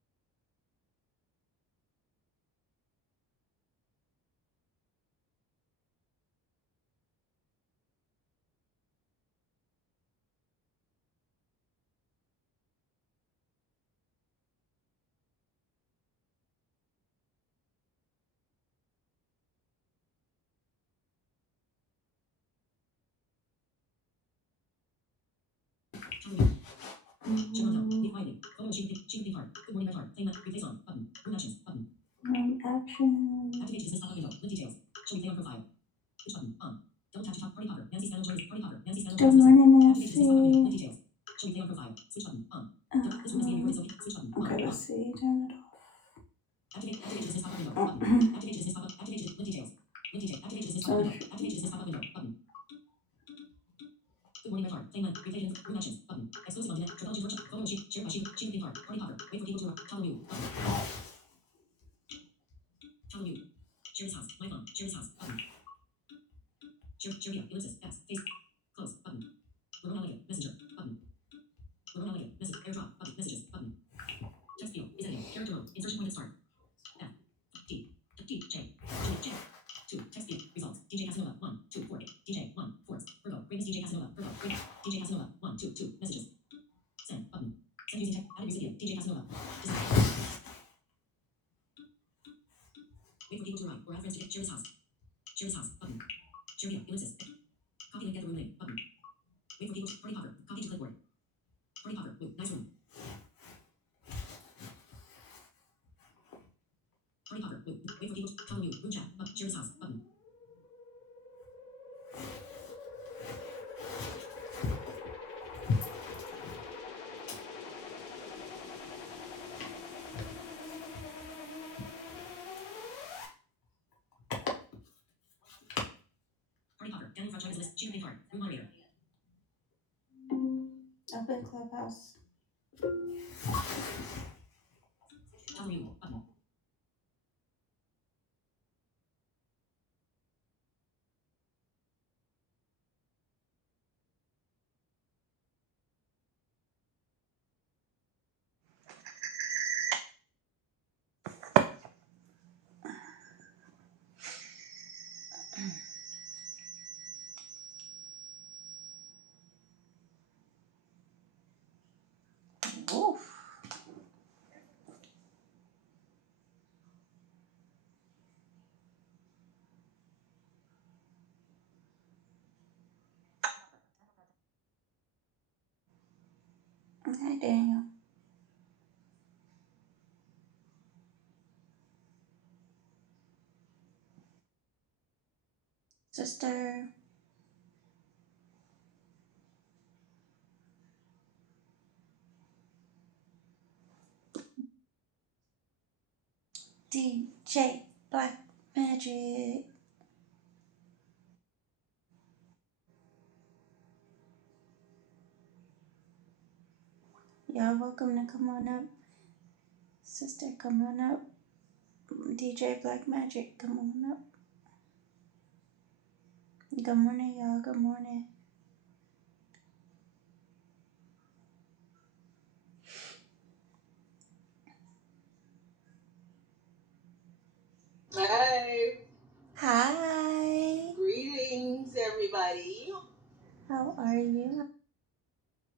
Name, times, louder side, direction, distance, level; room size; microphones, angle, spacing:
voice 1, 25.9-27.0 27.2-28.3 28.6-31.8 32.2-34.7 35.0-35.6 36.3-36.7 37.1-40.9 41.3-41.9 42.5-42.6 42.9-45.5 45.8-45.9 46.7-49.7 50.1-52.3 52.7-52.8 53.3-53.5 53.8-53.9 54.4-61.2 62.1-62.2 62.8-63.4 63.9-65.6 66.1-66.2 66.6-66.7 67.0-68.2 68.8-69.3 69.8-70.9 71.3-71.4 71.9-73.7 74.0-74.2 74.6-76.3 77.0-77.1 77.7-77.8 78.3-79.5 79.9-83.0 83.2-86.2 86.5-86.6 87.1-87.5 87.9-90.6 91.8-91.9 92.2-92.3 92.7-92.8 93.3-94.6 95.4-96.0 96.6-97.3 97.9-98.8 99.6-100.9 101.8-102.6 102.9-103.6 104.1-104.7 105.1-105.4 107.3-110.0 112.1-112.7 113.1-115.0 115.6-116.6 117.3-117.4 119.6-119.7 120.1-120.3 120.7-120.8 121.8-121.9 122.2-122.3 124.3-124.6 125.7-125.9 126.8-128.6 130.2-132.1 132.8-134.3 135.5-136.2, left 4 dB, 50° left, 1.2 m, -33 dB
sound 1, 108.5-123.3, left 4 dB, 90° left, 1.2 m, -45 dB
voice 2, 148.9-150.0 151.2-151.9 152.8-153.5 154.2-159.5 162.6-164.0 164.5-164.6 164.9-165.0 177.0-177.8 186.1-186.9 194.3-194.4 196.9-197.8 198.1-198.4 198.7-199.6 207.5-208.9 210.0-211.2 212.1-214.2 216.7-218.2 222.8-223.2 229.6-231.0 233.7-234.6, right 10 dB, 70° right, 0.5 m, -33 dB
voice 3, 228.1-228.9 231.0-233.0, equal, 10° right, 0.8 m, -31 dB
6.5 x 2.3 x 3.1 m
cardioid pair, 90°, 45 cm